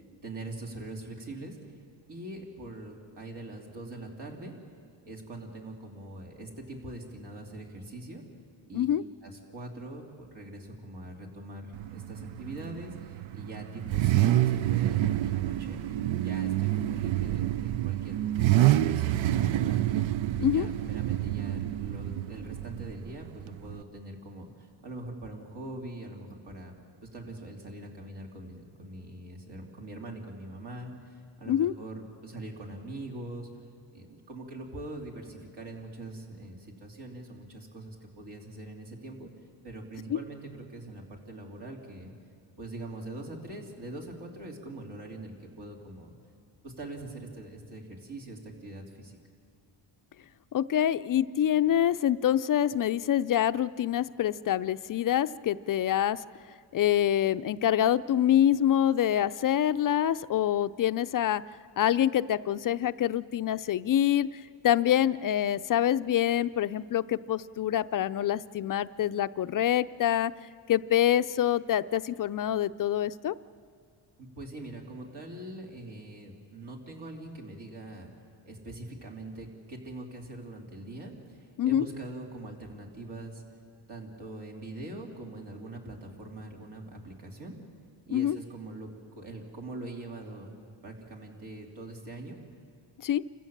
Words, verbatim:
tener estos horarios flexibles, y por ahí de las dos de la tarde es cuando tengo como este tiempo destinado a hacer ejercicio, y Ujú. a las cuatro pues, regreso como a retomar estas actividades, y ya tipo seis, siete de la noche ya estoy como libre de, de cualquier obligación laboral, y ya Ujú. meramente ya lo, el restante del día pues lo puedo tener como a lo mejor para un hobby, a lo mejor para pues tal vez el salir a caminar con mis, con mis her- con mi hermana y con mi mamá, a lo Ujú. mejor pues, salir con amigos, eh, como que lo puedo diversificar en muchas eh, situaciones o muchas cosas que podías hacer en ese tiempo, pero Sí. principalmente creo que es en la parte laboral que, pues digamos, de dos a tres, de dos a cuatro es como el horario en el que puedo como, pues tal vez hacer este, este ejercicio, esta actividad física. Okey, y tienes, entonces, me dices ya rutinas preestablecidas que te has, eh, encargado tú mismo de hacerlas, o tienes a a alguien que te aconseja qué rutina seguir. También, eh, ¿sabes bien, por ejemplo, qué postura para no lastimarte es la correcta? ¿Qué peso? ¿Te ha te has informado de todo esto? Pues sí, mira, como tal, eh, no tengo alguien que me diga específicamente qué tengo que hacer durante el día. He Ujú. buscado como alternativas tanto en video como en alguna plataforma, alguna aplicación, y eso es Ujú. como lo, co- el, cómo lo he llevado prácticamente todo este año. Sí.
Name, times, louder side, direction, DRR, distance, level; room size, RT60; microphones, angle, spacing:
voice 1, 0.2-1.6 2.1-4.5 5.0-8.2 8.7-8.9 9.2-19.8 20.4-26.7 27.0-33.5 33.9-39.3 39.6-42.1 42.6-46.1 46.6-49.1 74.2-78.1 78.4-83.4 83.9-87.6 88.1-88.9 89.2-90.5 90.8-92.4, right 2 dB, 60° right, 0 dB, 3.5 m, -43 dB
Car / Idling / Accelerating revving vroom, 11.7-23.8, right 14 dB, 75° right, 0.6 m, -28 dB
voice 2, 50.5-56.2 56.7-61.4 61.8-70.3 70.7-73.4 81.6-81.9 88.1-88.4 93.0-93.2, left 11 dB, 45° left, 13 dB, 0.5 m, -26 dB
28.5 x 15.5 x 7.3 m, 2.2 s
cardioid pair, 95°, 47 cm